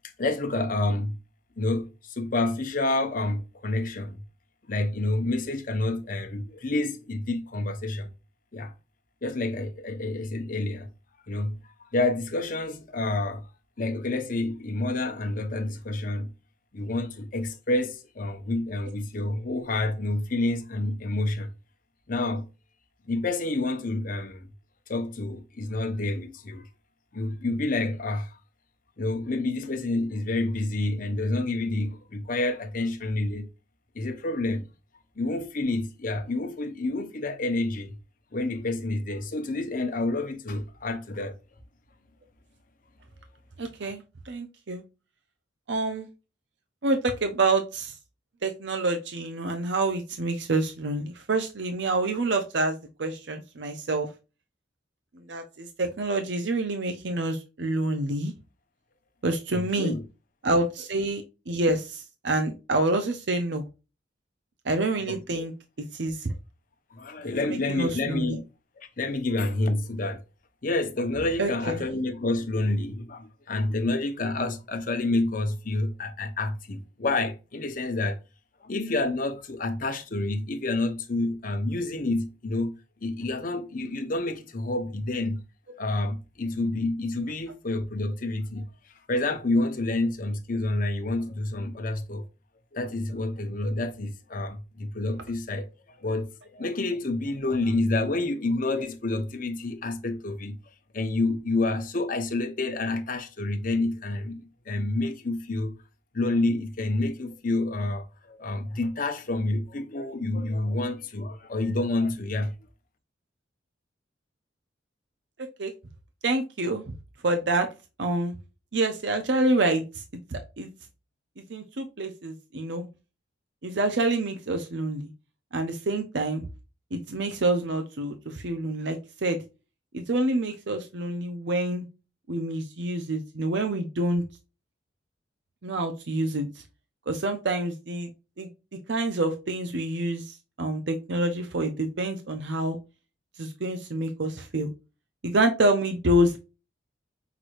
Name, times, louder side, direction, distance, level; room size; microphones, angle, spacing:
voice 1, 0.2-1.2 1.6-4.2 4.7-8.1 8.5-8.7 9.2-10.9 11.3-11.6 11.9-13.4 13.8-16.3 16.7-21.5 22.1-22.4 23.1-24.5 24.9-26.7 27.1-28.4 29.0-33.5 33.9-34.6 35.2-38.0 38.3-41.4 59.5-60.0 65.1-65.5 66.9-68.4 68.8-70.2 70.6-78.2 78.6-82.7 83.0-85.4 85.8-88.7 89.1-92.2 92.7-95.7 96.0-100.6 100.9-105.7 106.1-112.5, left 2 dB, 45° left, 0.9 m, -28 dB
voice 2, 43.6-44.8 45.7-46.1 46.8-48.0 48.4-54.1 55.3-58.3 59.2-59.9 60.4-63.6 64.6-65.5 65.9-66.3 67.4-68.4 71.4-71.8 115.4-115.7 116.2-116.8 117.2-117.7 118.0-118.3 118.7-120.0 120.3-120.7 121.5-122.9 123.6-125.1 125.5-126.5 126.9-129.4 129.9-131.9 132.3-134.2 135.6-136.6 137.1-138.1 138.4-138.5 138.9-142.8 143.4-144.7 145.2-146.4, right 2 dB, 70° right, 0.7 m, -27 dB
6.0 x 3.1 x 2.5 m
head